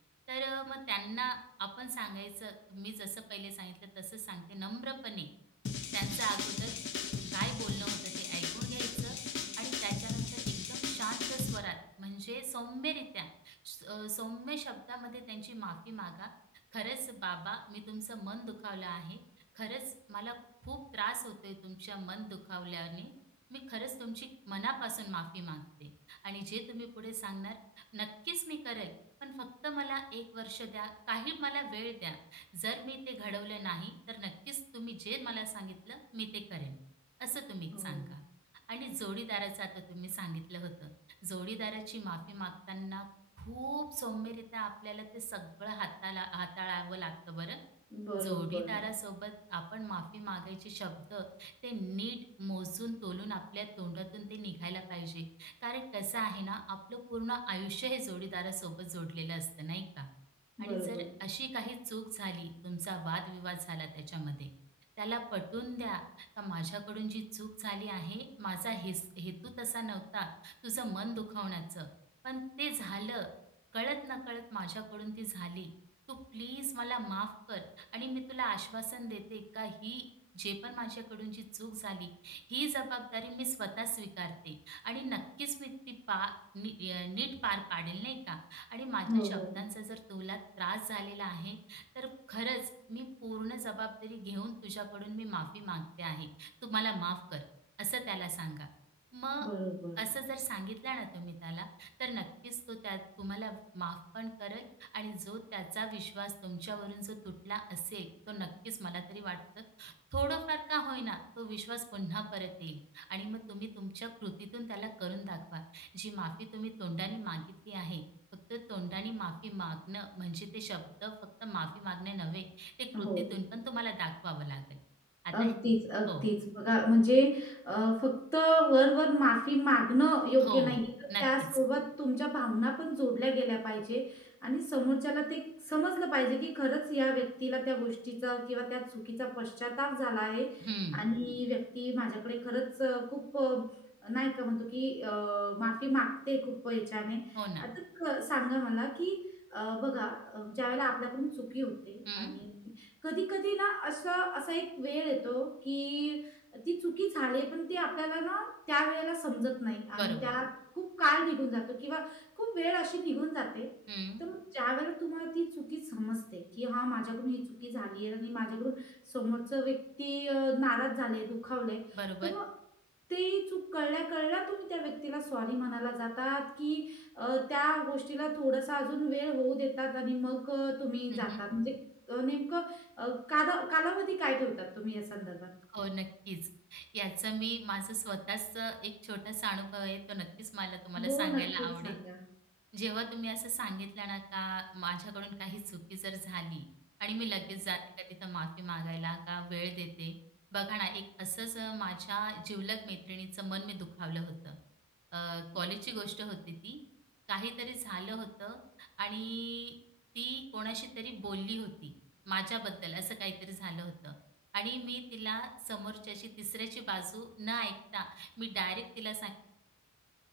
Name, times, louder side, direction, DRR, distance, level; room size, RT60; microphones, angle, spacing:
voice 1, 0.3-5.3 5.9-6.7 7.3-9.2 9.6-16.3 16.7-19.2 19.5-19.8 20.1-20.3 20.6-23.1 23.5-27.6 27.9-28.9 29.2-36.8 37.2-38.2 38.7-40.9 41.2-43.1 43.4-47.6 48.2-60.1 60.6-64.5 65.0-66.0 66.4-71.9 72.2-73.3 73.7-75.7 76.1-80.1 80.3-92.6 92.9-97.4 97.8-98.7 99.1-99.5 100.0-109.4 109.8-118.0 118.5-121.1 121.4-124.8 125.2-125.5 126.1-126.3 130.4-130.8 131.1-131.2 140.6-141.0 147.3-147.6 152.1-152.3 159.9-160.3 163.9-164.3 171.9-172.3 181.1-181.4 185.7-186.4 186.7-192.0 192.7-196.7 197.0-200.1 200.5-204.6 205.1-206.8 207.3-209.7 210.1-211.9 212.3-214.1 214.5-219.3, right 4 dB, 50° right, 8 dB, 0.7 m, -39 dB
sound 1, 5.6-11.6, left 6 dB, 55° left, 0.4 m, -38 dB
voice 2, 37.7-38.2 47.9-48.8 60.6-61.1 89.1-89.6 99.4-100.1 122.9-123.2 125.3-130.8 131.2-135.4 135.7-140.7 140.9-143.7 144.0-147.7 148.0-149.2 149.5-152.4 152.8-156.4 156.7-160.5 160.7-163.7 164.2-172.5 173.1-181.7 182.1-185.5 191.0-192.2 197.4-197.6, right 1 dB, 10° left, -1 dB, 1.2 m, -32 dB
10.5 x 4.7 x 2.5 m, 0.75 s
head